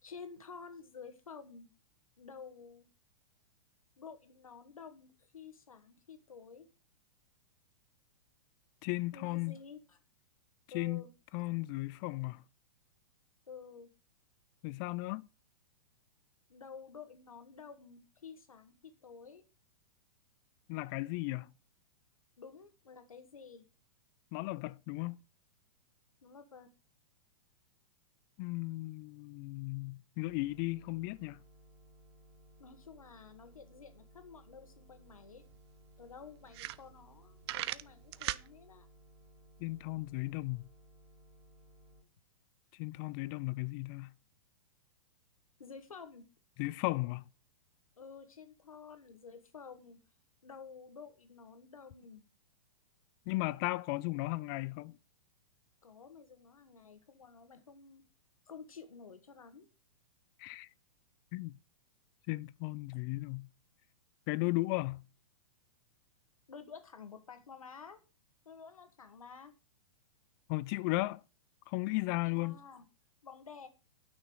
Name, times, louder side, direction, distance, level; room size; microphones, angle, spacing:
voice 1, 0.0-1.7 2.2-2.9 4.0-6.7 9.1-10.0 10.7-11.1 13.5-13.9 16.5-19.4 22.4-23.6 26.2-26.7 32.6-35.4 36.0-38.9 45.6-46.2 48.0-50.0 50.4-52.2 55.8-58.0 58.5-59.7 62.9-63.0 66.5-68.0 68.5-69.5 72.2-72.8 73.2-73.7, left 5 dB, 85° left, 1.9 m, -51 dB
voice 2, 8.8-9.5 10.7-11.0 11.3-12.4 14.6-15.3 20.7-21.5 24.3-25.2 28.4-31.4 39.6-40.6 42.7-44.1 46.6-47.2 53.3-55.0 60.4-60.7 61.3-61.6 62.3-63.5 64.3-65.0 70.5-71.2 71.7-72.6, left 21 dB, 40° left, 0.4 m, -35 dB
sound 1, 30.3-42.0, right 2 dB, 10° right, 2.8 m, -60 dB
Pistol reload, 35.1-35.2 35.5-35.6 36.1-36.2 36.5-37.2 37.4-38.5, right 16 dB, 50° right, 0.6 m, -37 dB
9.1 x 6.4 x 6.3 m
hypercardioid pair, 110°, 18 cm